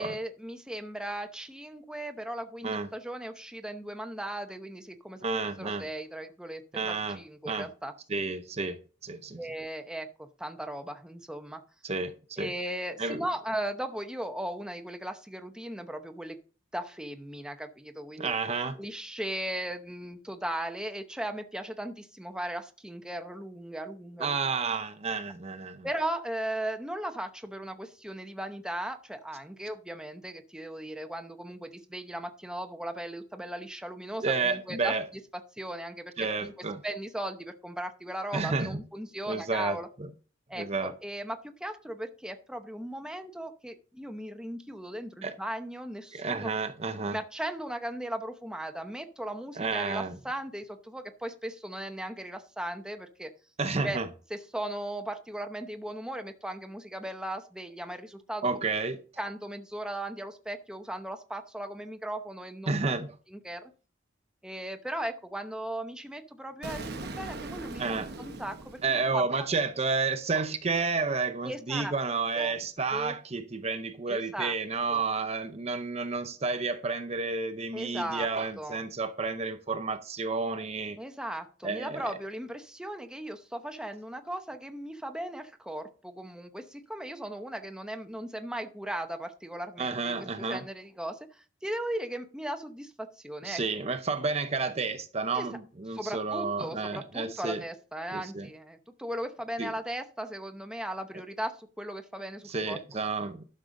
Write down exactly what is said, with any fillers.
Ehm, mi sembra cinque, però la quinta Mh. stagione è uscita in due mandate, quindi sì, è come se Mh, fossero mh. sei tra virgolette, però Mh, cinque in mh. realtà. Sì, sì, sì, sì, sì. Ehm, ecco, tanta roba insomma. Sì, sì. Ehm, se Ehm no, uhm, dopo io ho una di quelle classiche routine, proprio quelle da femmina, capito, quindi Ah-ah. cliché, mhmm, totale, e cioè a me piace tantissimo fare la skincare lunga, lunga, lunga. Ah, eh, eh, eh. Però, uhm, non la faccio per una questione di vanità, cioè anche ovviamente, che ti devo dire, quando comunque ti svegli la mattina dopo con la pelle tutta bella liscia, luminosa, Eh, comunque dà beh. soddisfazione, anche perché comunque Certo. spendi soldi per comprarti quella roba, se non funziona, cavolo. Esatto, Ecco, esatto. ehm, ma più che altro perché è proprio un momento che io mi rinchiudo dentro il Eh bagno, nessuno ah-ah, mi ah-ah. accendo una candela profumata, metto la musica Eh. rilassante di sottofuoco, che poi spesso non è neanche rilassante, perché cioè, se sono particolarmente di buon umore metto anche musica bella sveglia, ma il risultato dopo è Okay. canto mezz'ora davanti allo specchio usando la spazzola come microfono e non faccio skincare. Ehm, però ecco, quando mi ci metto proprio eh, ti sto bene, anche quello mi Eh. rilassa un sacco, perché Eh, oh, ma certo, è self-care, come s dicono, e Esatto, stacchi e ti prendi cura di te, esatto. no, non non non stai lì a prendere dei media, nel Esatto. senso a prendere informazioni. Esatto, mi dà Ehm proprio l'impressione che io sto facendo una cosa che mi fa bene al corpo comunque, e siccome io sono una che non è non s'è mai curata particolarmente di Ah-ah, questo ah-ah. genere di cose, ti devo dire che mi dà soddisfazione, Sì, ecco. ma fa bene anche alla testa, Esa no, non solo soprattutto, eh, eh soprattutto alla sì, testa, eh, sì, anzi, sì. ehm, tutto quello che fa bene alla Sì. testa secondo me ha la Sì. priorità su quello che fa bene sul Sì, corpo.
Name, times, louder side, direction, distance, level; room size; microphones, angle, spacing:
voice 1, 0.0-5.3 5.6-7.9 9.4-11.6 12.4-16.4 16.7-18.3 18.8-24.4 25.8-34.9 35.6-36.1 36.4-36.5 36.8-39.9 40.5-46.5 47.1-53.3 53.8-54.0 54.3-58.5 59.2-62.8 63.3-63.7 64.4-69.5 71.4-71.9 72.3-72.5 72.9-73.1 74.1-74.5 74.9-75.0 77.7-78.3 78.6-78.8 81.0-93.6 95.3-95.5 95.9-102.8, right 1 dB, 5° right, 0.8 m, -37 dB
voice 2, 5.2-5.9 6.7-7.2 7.5-7.7 8.1-9.4 11.8-12.5 13.0-13.3 18.2-18.8 24.2-25.9 34.2-35.0 36.2-36.8 38.3-38.8 39.2-40.1 40.5-40.9 45.2-45.3 46.1-47.2 49.6-50.2 53.6-54.1 58.4-59.0 62.7-63.1 67.8-68.1 68.8-81.0 81.6-82.0 89.8-90.6 93.4-97.6 98.1-98.5 99.6-99.7 102.4-103.4, right 4 dB, 35° right, 0.7 m, -31 dB
Explosion, 66.6-69.5, right 2 dB, 55° right, 1.0 m, -41 dB
11.5 x 6.7 x 3.8 m
head